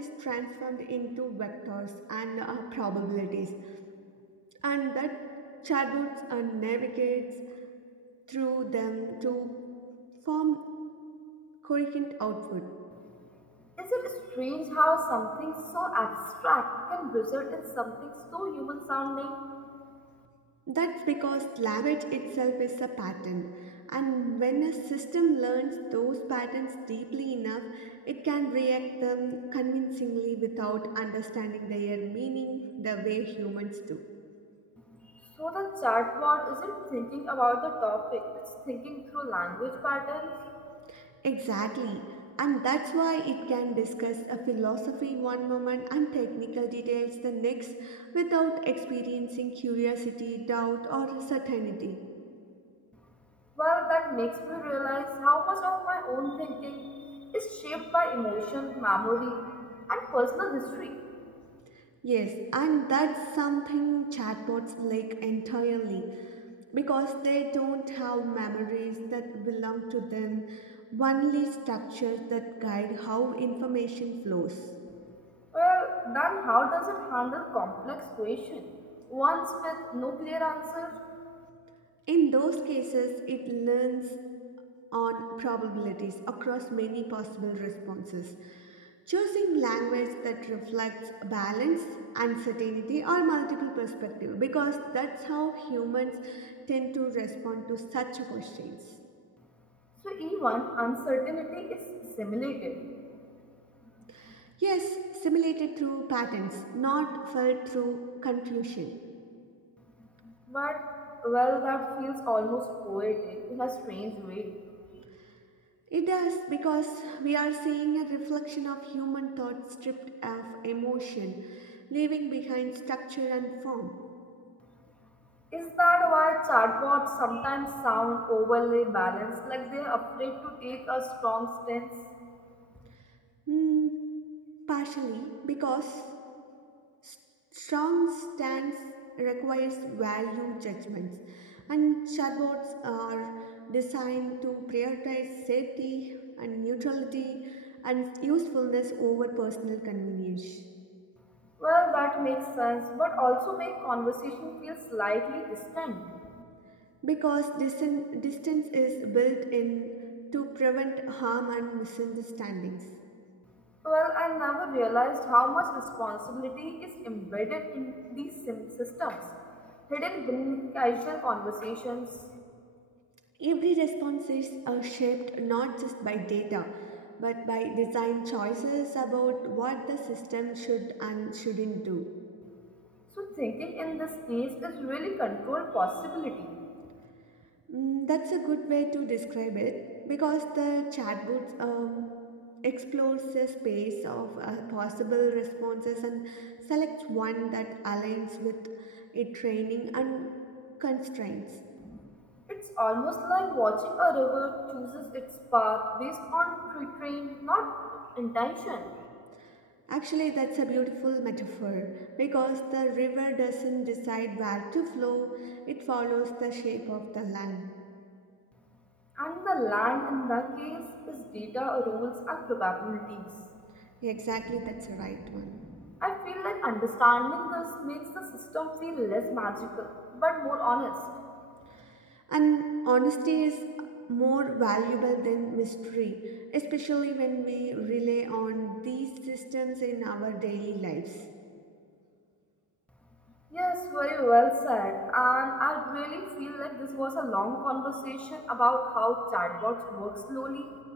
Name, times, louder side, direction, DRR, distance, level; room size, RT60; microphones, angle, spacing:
voice 1, 0.0-3.7 4.6-5.2 5.6-7.3 8.3-9.5 10.2-10.6 11.6-12.7 20.7-34.0 40.9-42.0 42.4-52.0 62.0-66.4 66.7-74.7 82.1-84.2 84.9-91.9 92.1-98.8 104.1-108.9 115.9-124.0 133.5-134.0 134.7-136.1 137.0-137.2 137.5-138.8 139.2-150.6 157.0-159.9 160.3-162.8 173.4-182.1 187.7-189.8 190.0-192.1 192.6-200.3 200.8-201.5 209.4-209.5 209.9-217.6 224.0-225.6 231.7-232.0 232.3-233.6 234.1-241.2, right 5 dB, 40° right, 6 dB, 1.4 m, -30 dB
voice 2, 13.8-19.4 34.9-35.0 35.4-38.3 38.7-40.5 53.6-56.9 57.3-61.0 75.5-78.7 79.1-81.0 100.0-101.9 102.2-102.8 104.2-104.4 110.0-110.9 111.2-114.5 114.9-115.1 125.5-131.9 151.6-156.0 163.8-169.3 169.9-172.2 183.2-186.5 201.8-202.0 202.5-205.3 205.5-207.8 208.2-208.9 219.2-223.3 224.4-224.6 225.1-231.0 243.5-250.8, equal, 5° left, 3 dB, 2.5 m, -29 dB
29.0 x 21.0 x 9.3 m, 2.4 s
wide cardioid pair, 150°, 46 cm